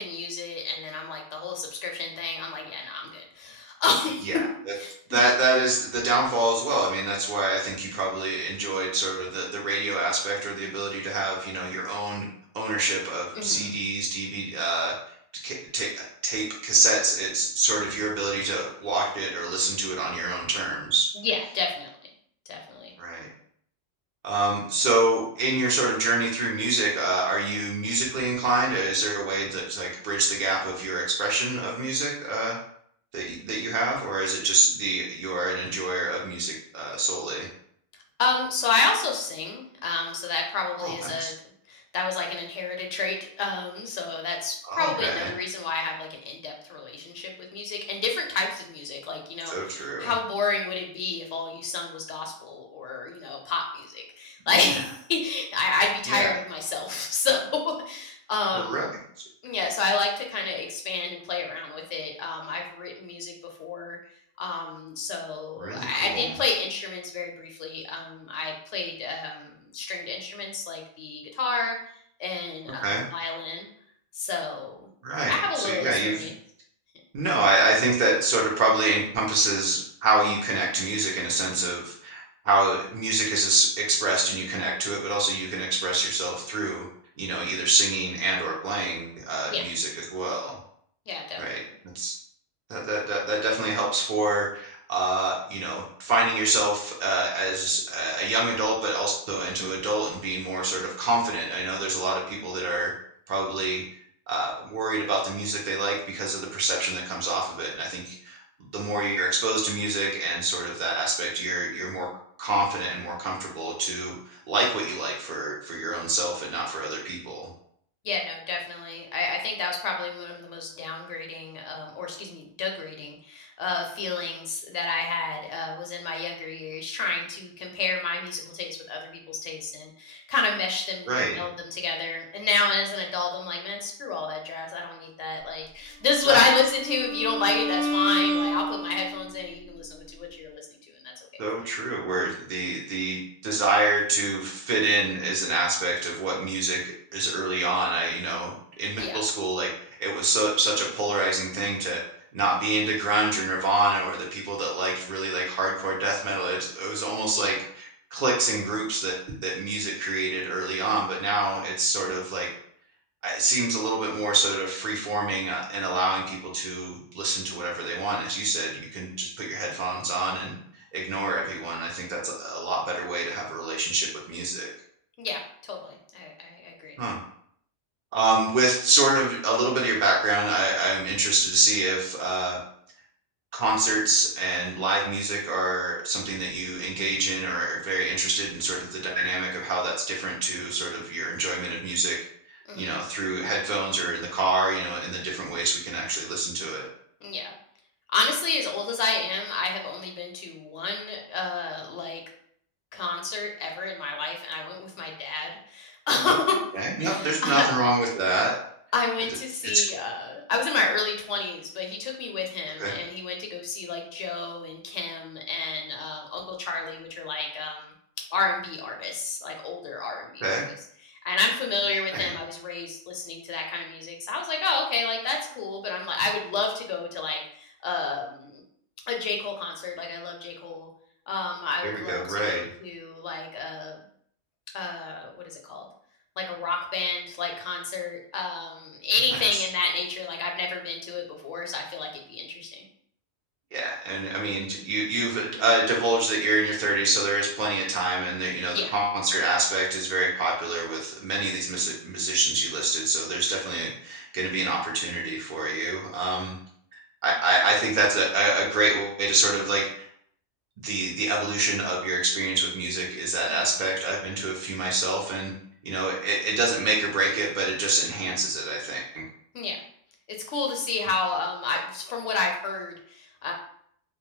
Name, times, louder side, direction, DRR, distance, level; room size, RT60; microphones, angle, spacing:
voice 1, 0.0-4.5 4.7-5.2 13.3-13.7 21.2-21.9 22.5-22.9 38.2-41.3 41.7-58.9 59.4-63.3 63.6-64.0 64.4-71.8 72.2-73.7 74.1-74.9 75.3-76.3 89.5-89.6 91.1-91.6 118.0-141.1 148.9-149.2 157.3-157.6 175.2-175.4 175.7-176.9 192.7-193.0 197.2-197.5 198.1-202.2 202.9-206.7 207.0-207.7 208.9-217.9 218.3-220.6 221.0-228.6 229.1-230.9 231.3-234.0 234.7-235.9 236.4-242.8 248.7-248.9 263.5-263.7 269.5-269.8 270.3-273.5, left 4 dB, 75° left, 2 dB, 0.9 m, -29 dB
voice 2, 5.1-12.3 12.5-14.9 15.4-21.1 23.0-23.3 24.2-32.6 33.1-37.5 40.8-41.3 44.7-45.3 49.5-50.1 56.1-56.3 58.5-58.9 65.6-66.3 72.8-73.0 75.0-75.3 75.6-76.3 77.1-86.8 87.2-90.6 91.4-91.6 91.9-92.1 92.7-102.9 103.3-103.8 104.3-112.1 112.4-117.5 131.1-131.4 136.3-136.4 141.4-146.8 147.1-149.7 150.0-152.0 152.3-159.2 159.4-162.5 163.2-170.6 170.9-174.7 177.0-177.2 178.1-182.6 183.5-192.2 192.7-196.8 206.7-208.6 209.6-209.7 212.8-212.9 220.4-220.7 222.1-222.3 231.8-232.6 239.5-239.6 243.7-256.5 257.2-260.1 260.8-265.5 265.8-269.2, right 2 dB, 60° right, -1 dB, 0.5 m, -26 dB
Bowed string instrument, 136.2-139.3, equal, 10° left, 0.5 m, -29 dB
2.3 x 2.1 x 3.0 m, 0.63 s
omnidirectional pair, 1.3 m